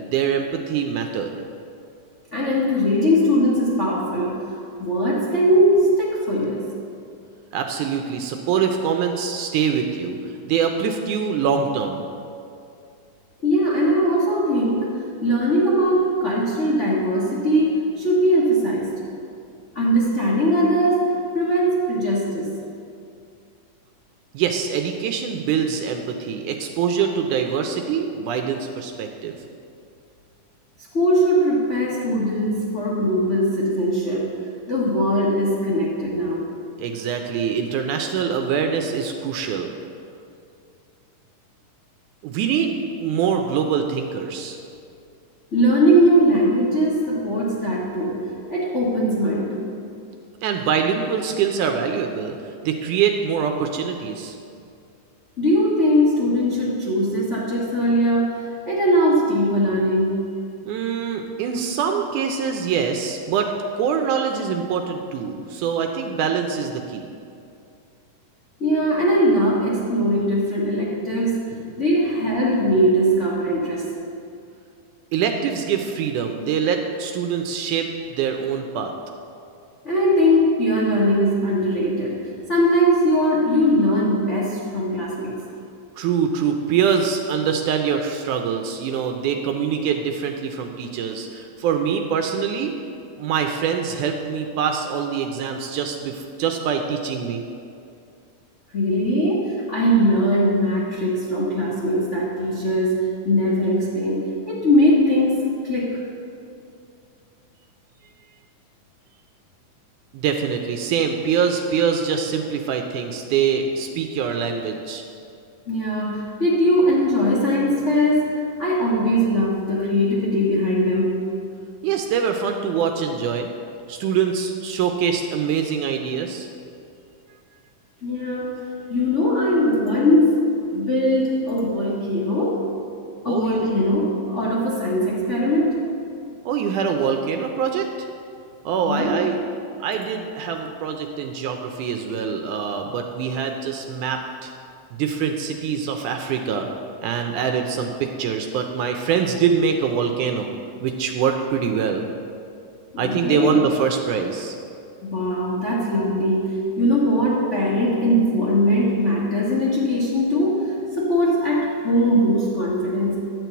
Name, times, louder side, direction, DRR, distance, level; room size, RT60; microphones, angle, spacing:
voice 1, 0.0-1.3 7.5-12.0 24.3-29.4 36.8-39.7 42.2-44.6 50.4-54.4 60.7-67.1 71.6-71.7 75.1-78.9 86.0-92.7 93.2-97.4 110.1-115.0 121.8-123.5 123.9-126.5 133.3-133.7 136.5-138.1 138.7-139.4 139.8-144.5 144.9-146.7 147.0-150.5 150.8-152.1 153.0-154.6, right 7 dB, 80° right, 4 dB, 2.0 m, -24 dB
voice 2, 2.3-4.4 4.8-6.6 13.4-18.9 19.7-22.5 30.9-34.3 34.7-36.4 45.5-49.6 55.4-60.2 68.6-73.9 79.8-85.4 98.7-106.0 115.7-118.3 118.6-121.2 128.0-128.6 128.9-132.6 133.2-135.8 138.8-139.3 152.9-153.7 155.0-163.1, equal, 75° left, -6 dB, 0.6 m, -20 dB
10.5 x 4.5 x 8.1 m, 2.5 s
omnidirectional pair, 3.8 m